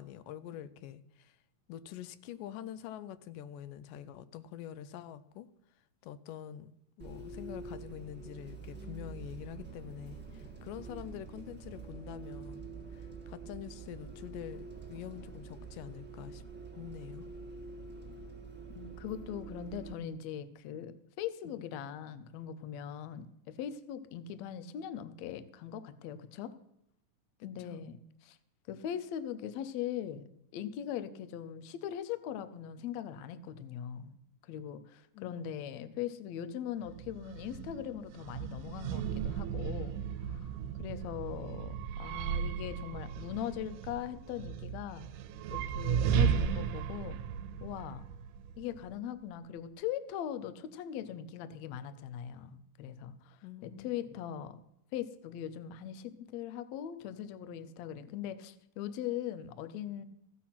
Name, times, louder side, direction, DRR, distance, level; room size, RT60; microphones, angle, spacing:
voice 1, 0.0-1.4 1.7-5.5 6.0-16.4 16.8-17.3 21.5-21.7 27.4-27.8 35.1-35.4 53.4-53.9, left 10 dB, 85° left, 14 dB, 2.2 m, -46 dB
Bus, 7.0-19.9, right 4 dB, 10° right, 0.7 m, -46 dB
voice 2, 18.8-23.3 23.6-26.5 27.4-28.4 28.7-30.3 30.5-34.2 34.4-40.5 40.8-45.0 45.5-47.2 47.6-48.1 48.6-54.6 54.9-60.0, left 10 dB, 70° left, 13 dB, 1.9 m, -40 dB
sound 1, 36.8-48.9, right 8 dB, 80° right, 2.1 m, -35 dB
14.5 x 8.5 x 5.9 m, 0.80 s
omnidirectional pair, 3.7 m